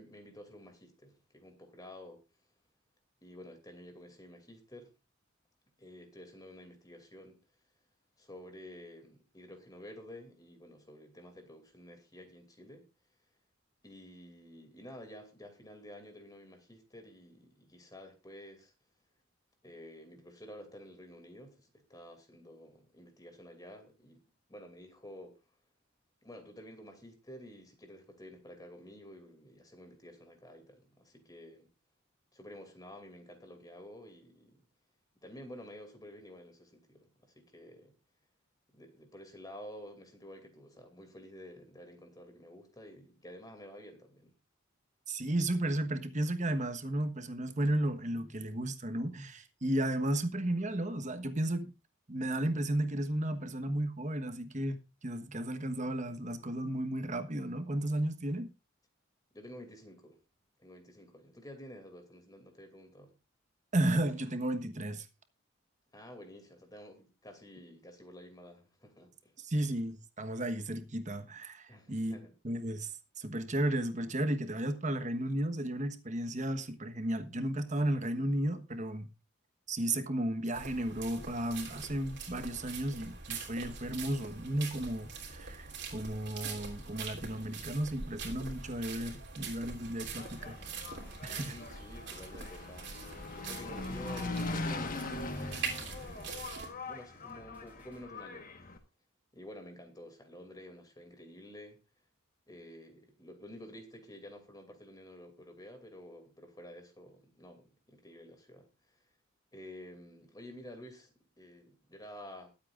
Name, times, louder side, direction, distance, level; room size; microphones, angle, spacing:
voice 1, 0.0-2.2 3.2-4.9 5.8-7.4 8.2-12.9 13.8-18.7 19.6-24.2 24.5-25.4 26.2-31.7 32.3-34.6 35.2-37.9 38.7-44.3 59.3-60.2 60.6-63.1 65.9-69.3 71.7-72.4 91.3-95.6 96.0-98.5 99.3-101.8 102.5-109.0 109.5-112.5, left 1 dB, 20° left, 2.6 m, -51 dB
voice 2, 45.1-51.7 52.1-58.5 63.7-65.1 69.4-72.2 72.4-79.1 79.7-90.6 91.2-91.6, right 1 dB, 35° right, 1.2 m, -34 dB
sound 1, 80.5-96.7, right 4 dB, 55° right, 3.3 m, -43 dB
Engine, 89.9-98.8, left 2 dB, 40° left, 1.4 m, -41 dB
sound 2, 90.0-98.0, equal, 10° right, 5.1 m, -62 dB
21.5 x 8.7 x 2.5 m
head